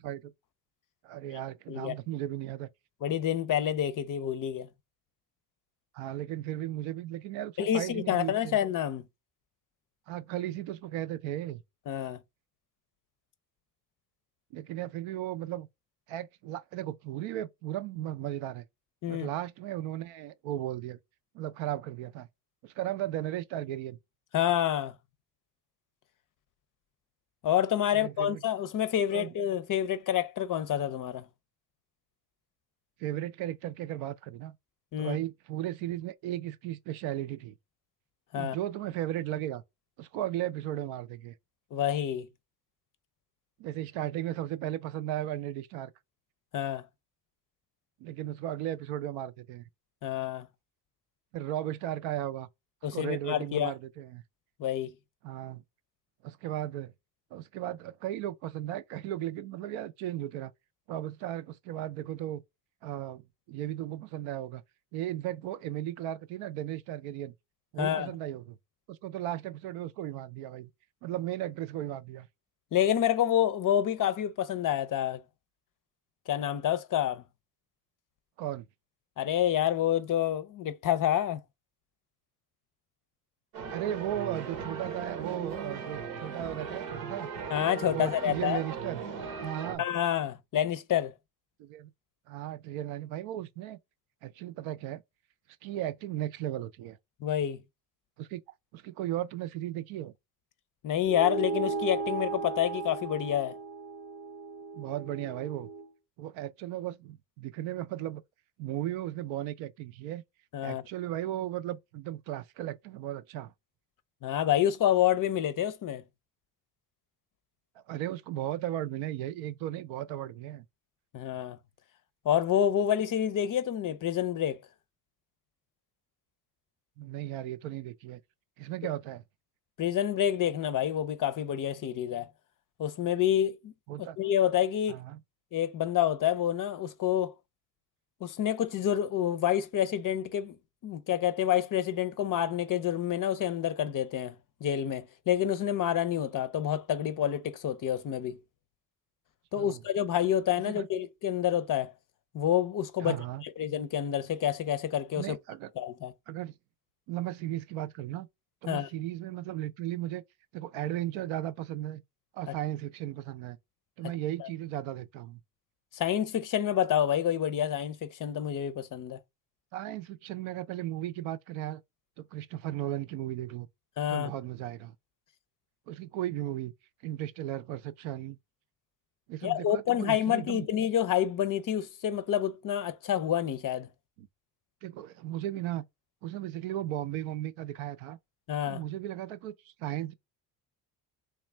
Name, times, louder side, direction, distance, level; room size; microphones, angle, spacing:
voice 1, 1.0-2.7 5.9-8.6 10.1-11.6 14.5-15.7 16.1-18.7 19.1-21.0 21.3-22.3 22.6-24.0 27.9-28.4 29.1-29.3 33.0-34.6 35.0-37.5 38.4-39.6 40.0-41.3 43.6-45.9 48.0-49.6 51.3-52.5 52.9-54.2 55.2-55.6 56.2-56.9 57.3-60.5 60.9-62.4 62.8-64.6 64.9-67.3 67.7-68.6 68.9-70.7 71.0-72.3 78.4-78.6 83.7-87.3 87.9-89.0 89.4-89.8 91.6-91.9 92.3-93.8 94.2-95.0 95.6-97.0 98.2-98.4 98.7-100.1 104.7-105.7 106.2-108.2 108.6-110.2 110.6-113.5 117.9-120.7 127.0-128.2 128.6-129.2 133.9-134.2 134.9-135.2 149.6-149.8 150.7-150.8 153.0-153.4 155.2-155.7 156.3-156.5 157.1-158.3 158.6-160.2 160.5-162.0 162.3-163.6 164.0-165.4 169.7-171.8 172.2-173.7 174.1-175.0 175.9-176.7 177.0-178.4 179.3-180.7 184.2-184.3 184.8-185.8 186.2-188.2 188.7-190.1, right 13 dB, 70° right, 0.5 m, -36 dB
voice 2, 3.0-4.7 7.6-9.0 11.9-12.2 19.0-19.3 24.3-24.9 27.4-31.3 34.9-35.2 38.3-38.6 41.7-42.3 46.5-46.8 50.0-50.5 52.8-53.7 54.6-54.9 67.8-68.1 72.7-75.2 76.3-77.2 79.2-81.4 87.5-88.6 89.8-91.1 97.2-97.6 100.8-103.6 110.5-110.8 114.2-116.0 121.1-121.6 122.3-124.6 129.8-132.3 132.8-133.7 134.2-135.0 135.5-137.3 138.2-140.6 140.8-144.3 144.6-148.4 149.5-151.9 152.3-153.2 153.6-155.4 155.8-156.1 158.7-158.9 164.4-164.5 165.9-169.2 174.0-174.3 179.4-183.9 188.5-188.8, left 10 dB, 40° left, 0.5 m, -28 dB
sound 1, 83.5-89.8, right 6 dB, 85° right, 1.0 m, -38 dB
sound 2, 101.1-105.9, right 4 dB, 20° right, 0.8 m, -35 dB
3.2 x 2.4 x 3.2 m
hypercardioid pair, 65°, 50 cm